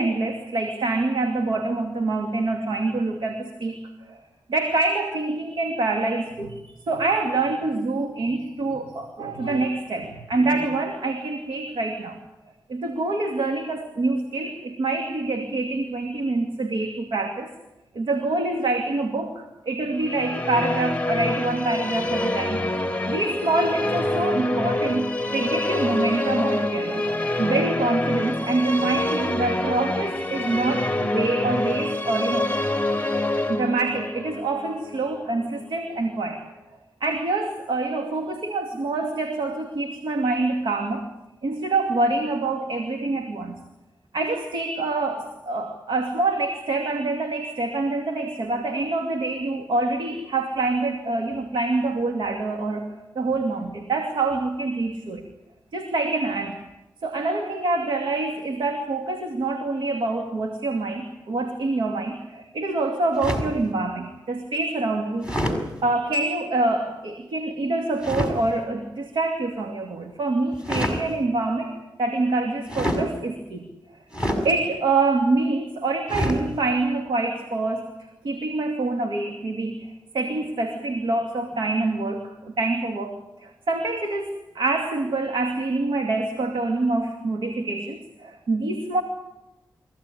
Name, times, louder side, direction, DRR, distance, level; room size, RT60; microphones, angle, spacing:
voice 1, 0.0-3.8 4.0-4.2 4.5-12.2 12.7-17.5 17.9-32.5 33.5-36.4 37.0-41.1 41.4-43.6 44.1-52.9 53.2-55.2 55.7-56.6 57.0-65.3 65.8-71.7 72.0-73.6 74.4-77.9 78.2-79.9 80.1-83.1 83.4-89.0, right 2 dB, 85° right, 4 dB, 2.4 m, -26 dB
Musical instrument, 20.0-35.4, left 2 dB, 15° left, 1.6 m, -26 dB
sound 1, 63.2-63.6 65.2-65.6 68.0-68.3 70.5-71.0 72.7-73.1 74.1-74.5 76.1-76.4, equal, 10° right, 6.2 m, -25 dB
24.5 x 16.5 x 10.0 m, 0.96 s
cardioid pair, 50°, 8 cm